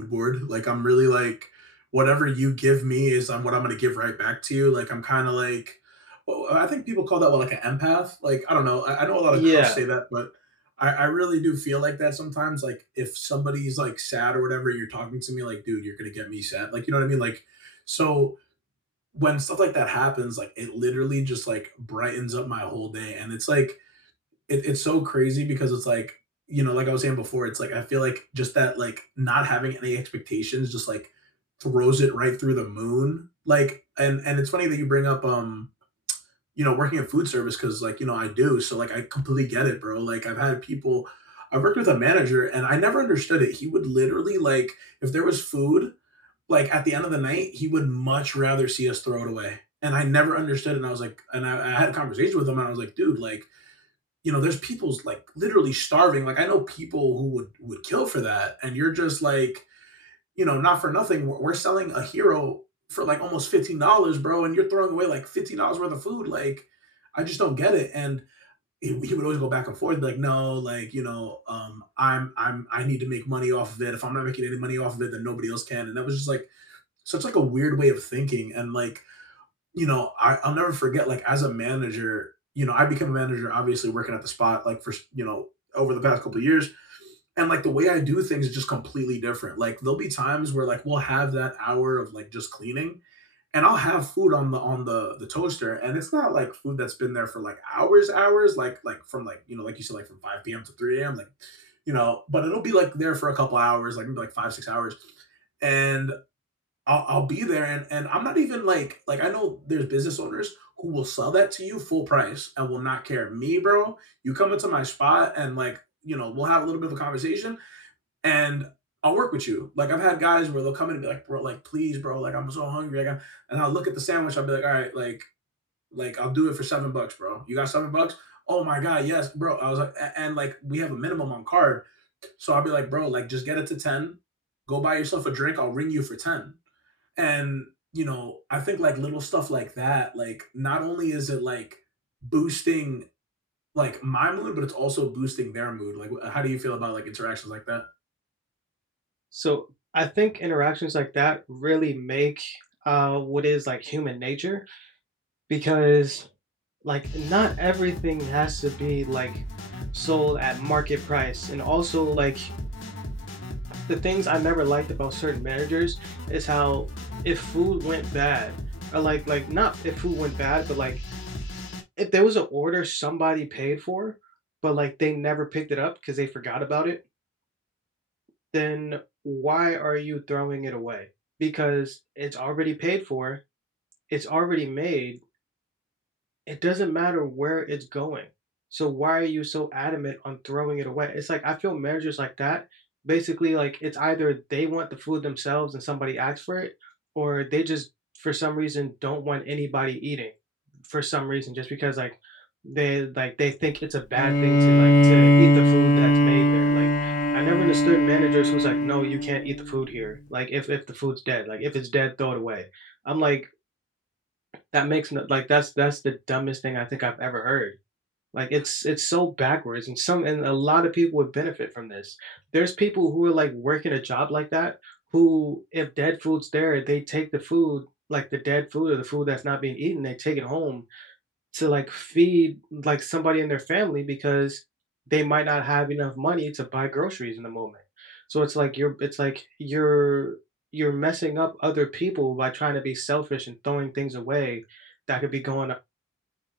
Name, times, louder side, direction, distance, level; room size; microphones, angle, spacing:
voice 1, 0.0-1.4 1.9-5.6 6.1-10.3 10.8-18.3 19.1-23.7 24.5-26.1 26.5-31.0 31.6-35.7 36.1-36.2 36.6-45.9 46.5-53.4 54.2-59.5 60.4-62.6 62.9-66.6 67.1-68.2 68.8-76.8 77.1-78.9 79.2-79.3 79.7-82.3 82.6-85.5 85.7-87.1 87.4-92.9 93.5-101.6 101.9-104.9 105.6-106.2 106.9-114.0 114.2-115.8 116.0-117.9 118.2-118.7 119.0-125.2 125.9-128.2 128.5-131.8 132.4-134.1 134.7-136.5 137.2-137.7 137.9-141.7 142.3-143.0 143.7-147.9, right 2 dB, 80° right, 2.5 m, -24 dB
voice 2, 9.3-9.8 149.3-149.6 149.9-152.6 152.8-154.9 155.5-156.3 156.8-159.4 159.9-162.5 163.9-166.9 167.2-168.6 168.9-170.9 172.0-174.1 174.6-177.0 178.5-179.0 179.2-181.1 181.4-183.4 184.1-185.2 186.5-188.2 188.7-192.6 193.0-196.7 197.2-197.8 198.2-200.3 200.9-213.4 214.7-217.7 218.3-227.8 228.1-231.1 231.5-234.6 235.1-237.7 238.0-240.3 240.7-245.7, right 2 dB, 40° right, 1.3 m, -25 dB
sound 1, 157.0-171.8, left 1 dB, 80° left, 2.4 m, -35 dB
Bowed string instrument, 204.1-209.6, equal, 45° left, 1.3 m, -19 dB
9.6 x 3.3 x 3.1 m
head